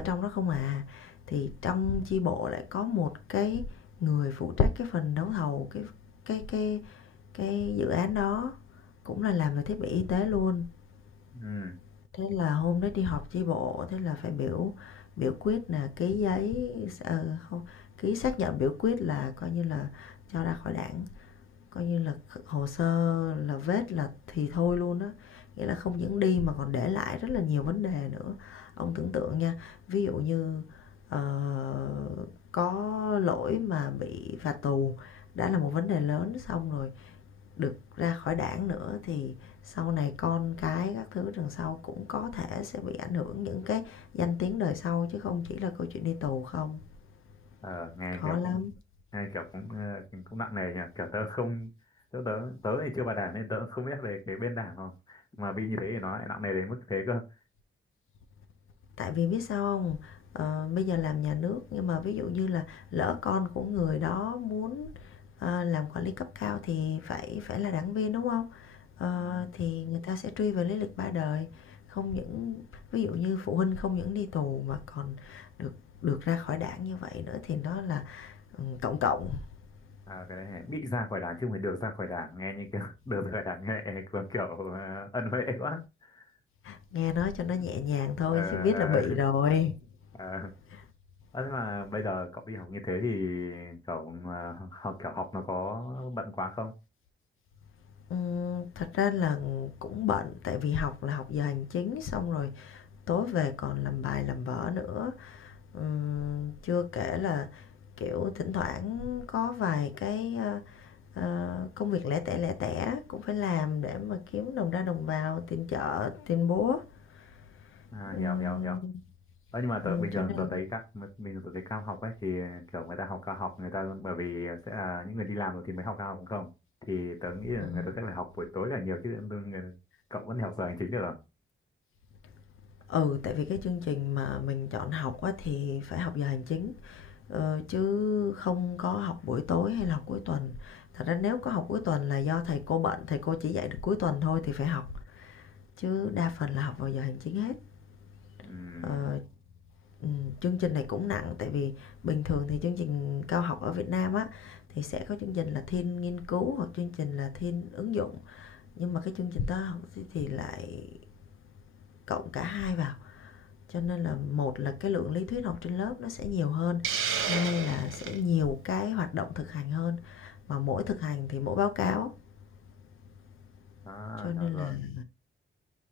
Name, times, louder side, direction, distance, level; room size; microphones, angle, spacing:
voice 1, 0.0-5.9 6.3-10.7 12.1-21.3 21.7-37.2 37.6-46.8 48.1-48.7 59.0-75.8 76.0-79.5 86.6-89.8 90.7-90.8 98.1-117.8 118.1-118.9 119.8-120.6 127.6-127.9 132.9-145.5 145.8-147.6 148.8-149.3 150.0-160.9 162.1-172.1 174.2-175.0, left 8 dB, 75° left, 0.5 m, -31 dB
voice 2, 11.3-11.7 47.6-48.6 49.1-51.7 52.1-57.2 69.1-69.5 80.1-86.2 87.6-87.7 88.3-89.2 90.2-90.5 91.3-96.7 117.9-118.8 119.5-126.5 126.9-129.8 130.1-131.2 148.4-149.1 173.8-174.8, left 2 dB, 20° left, 0.8 m, -35 dB
Hiss, 166.8-168.2, right 7 dB, 75° right, 0.7 m, -31 dB
5.3 x 3.1 x 2.8 m
wide cardioid pair, 140°, 21 cm